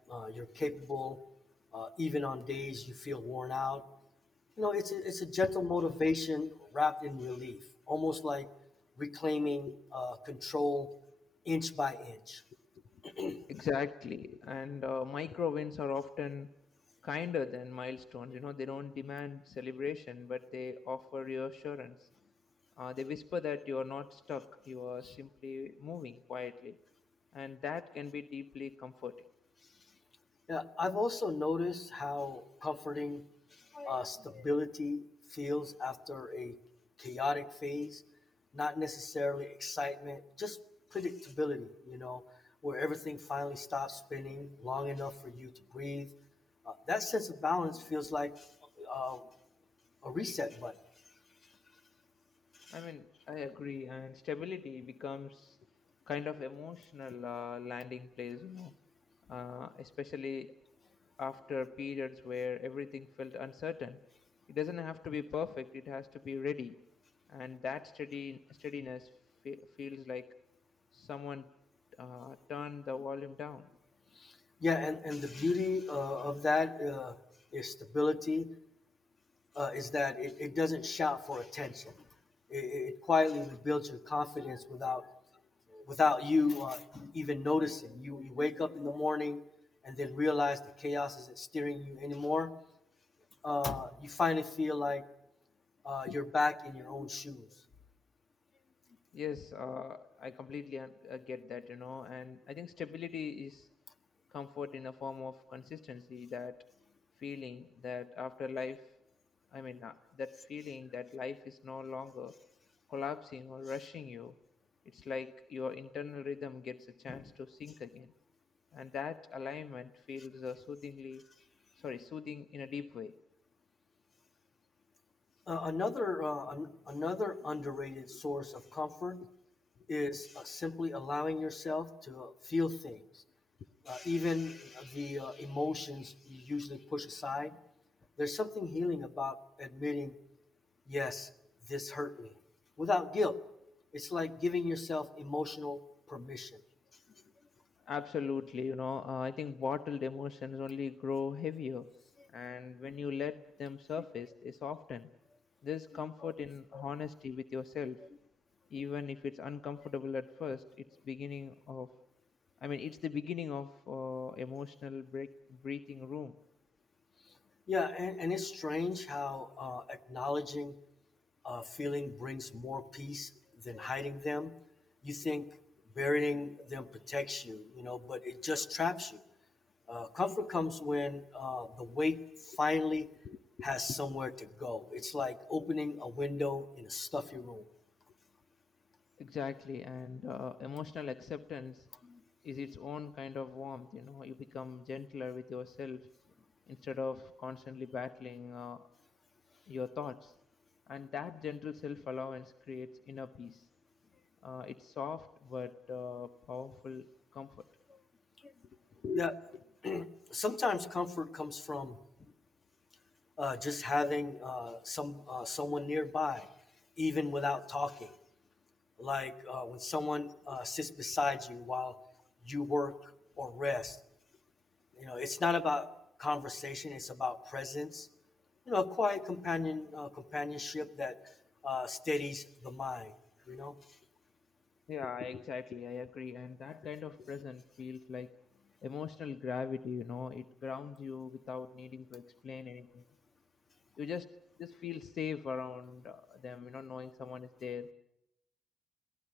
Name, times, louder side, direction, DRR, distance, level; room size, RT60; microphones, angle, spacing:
voice 1, 0.1-1.2 1.7-3.8 4.6-7.6 7.9-8.5 9.0-10.9 11.4-12.4 13.0-13.4 25.0-25.1 30.5-33.2 33.7-35.0 35.3-36.5 37.0-38.0 38.5-40.6 40.9-42.2 42.6-46.1 46.6-48.5 48.8-49.2 50.0-50.7 52.6-52.9 74.1-77.2 77.5-78.5 79.5-82.0 82.5-85.1 85.7-89.4 89.8-92.5 93.4-95.0 95.8-97.5 117.1-117.2 125.5-129.2 129.9-133.2 133.8-137.6 138.2-140.1 140.9-141.3 141.7-142.3 142.8-143.3 143.9-145.8 146.1-146.6 156.7-156.8 167.7-170.7 171.4-173.3 173.6-174.5 175.0-175.4 175.9-179.2 179.9-183.1 183.6-187.6 192.1-192.2 208.4-208.5 209.1-209.3 209.8-212.0 213.4-216.5 217.0-218.1 219.0-222.0 222.4-222.9 223.4-224.0 225.0-225.9 226.2-228.1 228.7-231.3 231.6-233.1 233.5-233.7, left 3 dB, 40° left, 10 dB, 1.6 m, -35 dB
voice 2, 13.5-16.5 17.0-22.1 22.8-26.8 27.3-29.2 52.7-55.6 56.1-58.7 59.3-60.5 61.2-64.0 64.5-66.7 67.3-69.1 69.4-70.3 70.9-71.5 72.0-73.7 96.1-96.2 99.1-103.7 104.3-106.6 107.2-108.9 109.5-112.3 112.9-114.3 114.9-118.1 118.7-121.2 121.8-123.1 147.9-151.9 152.3-155.1 155.6-158.0 158.7-161.9 162.6-166.3 183.3-183.7 189.2-191.9 192.4-196.1 196.7-198.8 199.7-200.3 200.9-203.7 204.4-207.1 207.3-207.6 209.0-209.3 234.9-238.3 238.8-243.0 244.0-244.3 244.6-247.9, left 6 dB, 60° left, 11 dB, 0.9 m, -40 dB
22.0 x 17.5 x 10.0 m, 0.83 s
cardioid pair, 90°, 0 cm